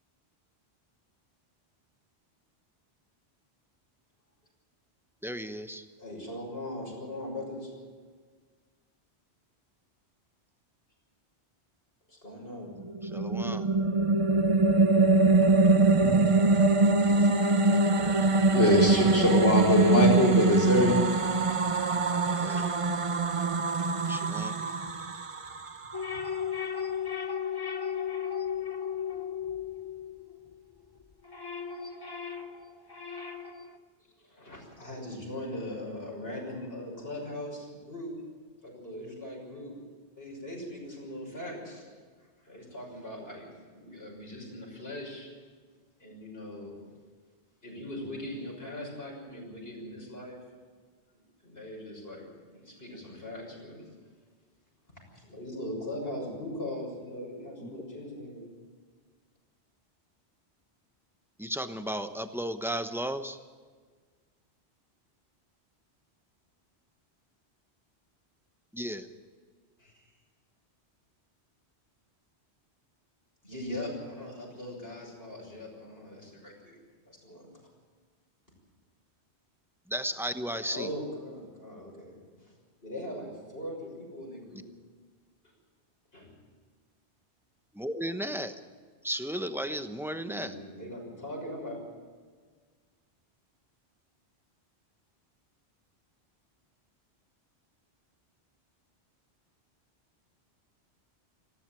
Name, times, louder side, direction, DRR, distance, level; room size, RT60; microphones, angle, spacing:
voice 1, 5.2-5.8 13.1-13.7 18.0-18.1 22.4-22.8 24.1-24.7 61.4-63.4 68.7-69.1 79.9-80.9 87.7-88.5 89.0-90.5, equal, ahead, 8 dB, 0.9 m, -34 dB
voice 2, 6.0-7.7 12.1-12.7 25.0-25.1 34.2-38.2 38.6-39.8 40.2-41.9 42.4-45.3 46.0-46.8 47.6-50.4 51.1-53.9 55.1-58.5 69.8-70.1 73.4-76.8 77.1-77.6 80.7-82.5 82.8-84.6 86.1-86.3 90.2-91.8, left 1 dB, 60° left, -1 dB, 6.6 m, -40 dB
sound 1, 12.8-26.2, right 3 dB, 30° right, 0.8 m, -24 dB
voice 3, 18.5-21.0, left 1 dB, 90° left, 0 dB, 4.9 m, -23 dB
sound 2, 25.9-30.6 31.0-33.8, left 8 dB, 20° left, 1.0 m, -35 dB
19.0 x 15.5 x 9.0 m, 1.6 s
omnidirectional pair, 1.1 m